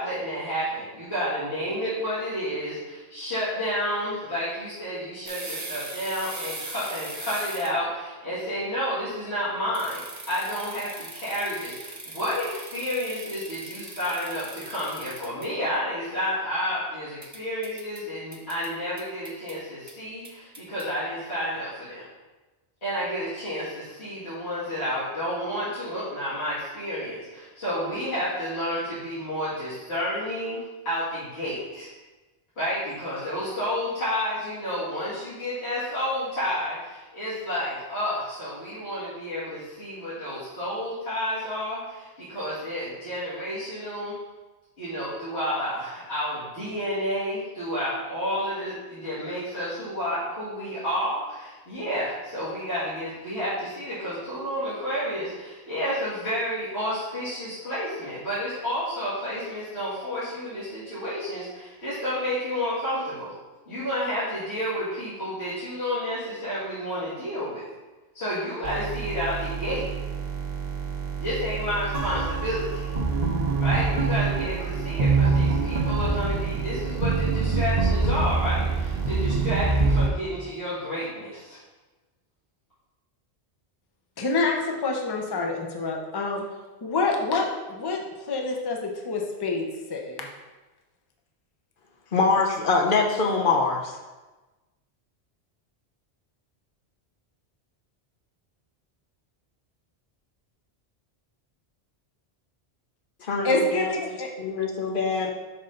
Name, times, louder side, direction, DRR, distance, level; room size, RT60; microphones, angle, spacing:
voice 1, 0.0-22.0 22.8-31.9 32.6-44.1 44.8-63.3 63.7-67.7 68.1-69.9 71.2-73.0 73.6-81.6, equal, 75° left, -14 dB, 2.5 m, -30 dB
sound 1, 5.3-7.9 9.7-15.5 17.2-18.0 18.3-18.7 19.0-19.5 19.9-20.0 20.2-20.9, right 2 dB, 20° right, 0.5 m, -40 dB
sound 2, 68.6-80.1, right 7 dB, 70° right, 1.1 m, -33 dB
sound 3, 71.9-80.1, right 3 dB, 40° right, 0.9 m, -25 dB
voice 2, 84.2-86.5 86.8-89.6 89.9-90.3 103.4-104.3, left 3 dB, 25° left, 1 dB, 0.7 m, -27 dB
voice 3, 92.1-94.0 103.2-103.9 104.4-105.3, left 4 dB, 55° left, 2 dB, 0.9 m, -24 dB
5.6 x 5.5 x 3.8 m, 1.2 s
omnidirectional pair, 1.1 m